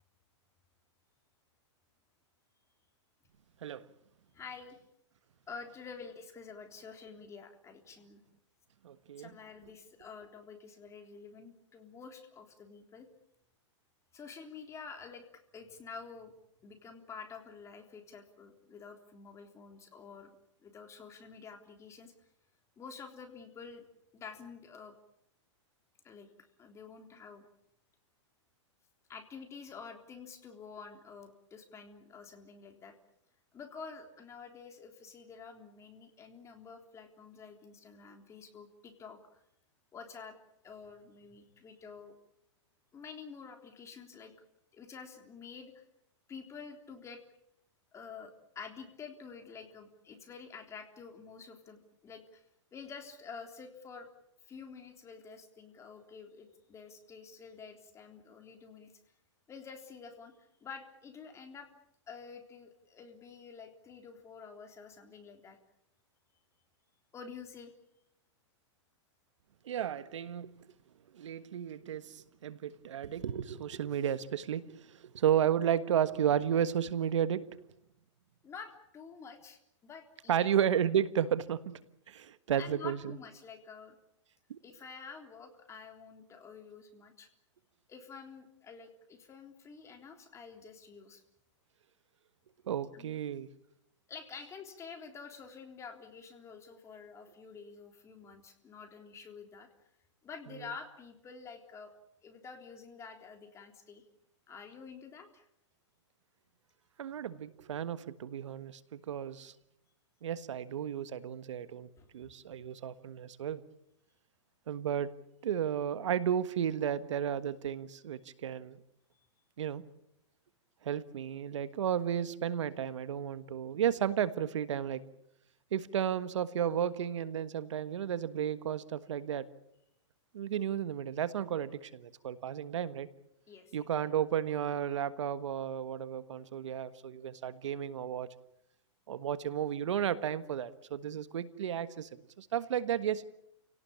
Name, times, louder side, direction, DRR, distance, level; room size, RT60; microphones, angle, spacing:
voice 1, 4.3-4.8 5.5-8.2 9.2-13.1 14.1-15.2 15.5-16.3 16.6-20.3 20.6-22.1 22.8-23.9 24.1-25.0 26.0-26.3 26.6-27.5 29.1-33.0 33.5-39.4 39.9-40.4 40.6-42.2 42.9-44.3 44.7-45.8 46.3-47.2 47.9-52.5 52.7-54.1 54.4-58.9 59.5-60.3 60.6-61.7 62.1-65.6 67.1-67.7 78.4-80.5 82.6-84.0 84.6-87.3 87.9-91.2 92.9-93.2 94.1-99.7 100.2-101.9 102.2-104.0 104.5-105.5 112.0-112.1 133.5-134.0, left 5 dB, 20° left, 5 dB, 3.5 m, -49 dB
voice 2, 8.8-9.3 69.6-70.5 71.1-77.5 80.3-81.8 82.1-83.1 92.6-93.5 107.0-109.5 110.2-113.6 114.7-115.1 115.4-118.8 119.6-119.8 120.8-125.0 125.7-129.5 130.3-133.1 133.7-138.3 139.1-142.1 142.4-143.2, right 9 dB, 75° right, 13 dB, 1.5 m, -33 dB
29.5 x 18.0 x 8.6 m, 0.80 s
hypercardioid pair, 140°, 16 cm